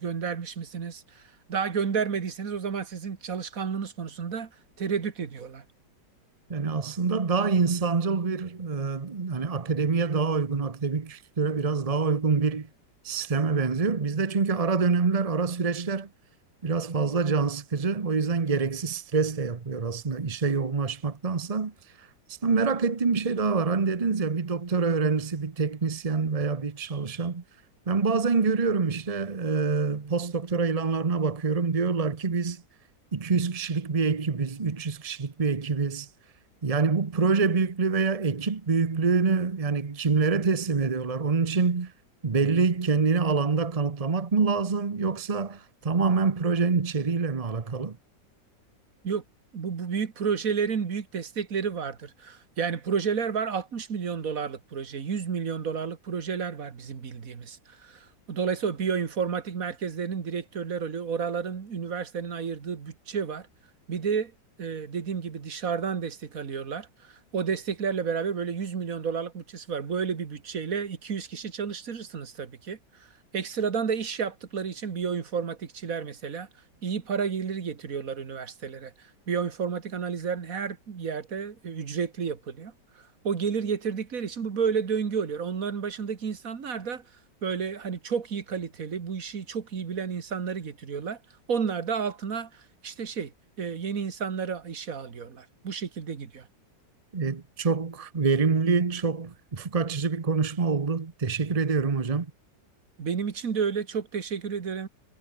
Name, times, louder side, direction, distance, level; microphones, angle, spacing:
voice 1, 0.0-4.5 4.8-5.6 49.0-49.2 49.5-63.5 63.9-64.3 64.6-72.8 73.3-76.5 76.8-78.9 79.3-82.7 83.2-87.0 87.4-91.2 91.5-93.3 93.6-96.5 103.0-104.9, right 6 dB, 50° right, 2.0 m, -31 dB
voice 2, 6.5-12.7 13.0-16.1 16.6-21.7 22.0-27.4 27.9-32.6 33.1-36.1 36.6-41.9 42.2-48.0 97.1-102.3, right 4 dB, 30° right, 0.7 m, -26 dB
omnidirectional pair, 2.0 m